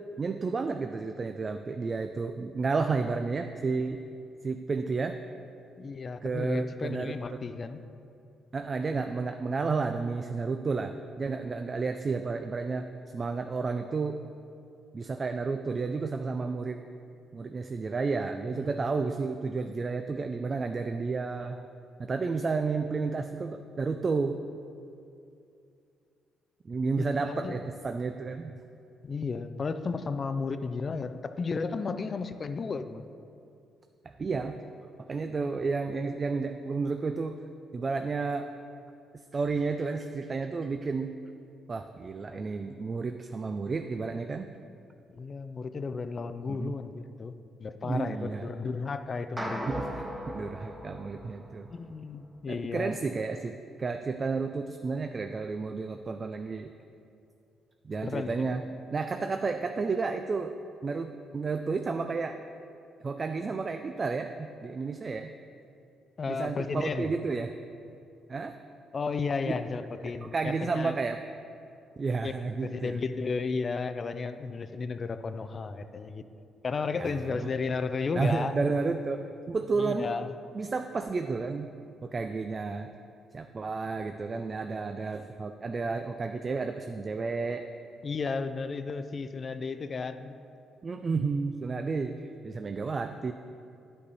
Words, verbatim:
nyentuh banget gitu ceritanya itu, sampai dia itu ngalah lah ibaratnya ya si si Pain itu ya. Iya, ke si Pain itu mati kan. Uh, dia nggak mengalah lah demi si Naruto lah. Dia nggak nggak nggak lihat sih apa ibaratnya semangat orang itu bisa kayak Naruto. Dia juga sama-sama murid muridnya si Jiraiya. Dia juga tahu sih tujuan Jiraiya itu kayak gimana ngajarin dia. Nah tapi yang bisa mengimplementasi itu Naruto. Yang bisa dapat ya pesannya itu kan. Iya, padahal itu sama-sama muridnya Jiraiya. Tapi Jiraiya kan matinya sama si Pain juga. Kan? Iya, makanya itu yang yang yang menurutku itu ibaratnya story-nya itu kan ceritanya tuh bikin wah gila ini murid sama murid ibaratnya kan. Iya, muridnya udah berani lawan guru kan gitu. Udah parah itu, ya. Durhaka itu muridnya. Durhaka muridnya itu. Iya. Keren sih kayak si cerita Naruto itu sebenarnya keren kalau mau ditonton lagi. Jangan ceritanya. Nah, kata-kata kata juga itu Naruto Naruto itu sama kayak Hokage sama kayak kita ya di Indonesia ya. Bisa uh, seperti gitu ya. Hah? Oh iya iya seperti Hokage sama kayak ya, ya presiden gitu iya katanya Indonesia ini negara Konoha katanya gitu. Karena mereka terinspirasi dari Naruto juga. Nah, dari Naruto. Kebetulan iya. Bisa pas gitu kan. Hokage-nya siapa gitu kan, ada ada ada Hokage cewek, ada presiden cewek. Iya benar itu si Tsunade itu kan. Mm-hmm. Tsunade bisa Megawati.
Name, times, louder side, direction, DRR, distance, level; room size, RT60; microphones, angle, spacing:
voice 1, 0.2-4.1 4.4-5.2 6.2-7.4 8.5-14.2 14.9-16.8 17.3-21.6 22.0-24.4 26.6-28.5 34.0-37.4 37.7-38.5 39.3-41.2 41.7-44.5 46.5-46.7 47.8-48.5 49.7-51.7 52.5-56.7 57.8-58.6 58.9-62.4 63.0-65.3 66.3-67.5 68.3-68.6 69.5-69.6 70.2-71.2 72.0-73.0 76.9-77.5 78.2-80.1 80.5-81.8 82.0-82.9 83.3-87.7 90.8-93.3, right 4 dB, 35° right, 7 dB, 0.3 m, -31 dB
voice 2, 5.8-7.9 18.5-18.8 27.0-27.5 29.0-33.1 45.1-47.3 47.6-49.7 51.7-53.0 58.0-58.5 66.2-67.1 68.9-71.0 72.2-72.4 72.6-76.2 76.6-78.5 79.8-80.3 88.0-90.3, left 4 dB, 40° left, 10 dB, 0.4 m, -33 dB
sound 1, 49.4-51.8, equal, 10° right, 0.8 m, -37 dB
10.0 x 5.4 x 4.1 m, 2.6 s
cardioid pair, 90°, 0 cm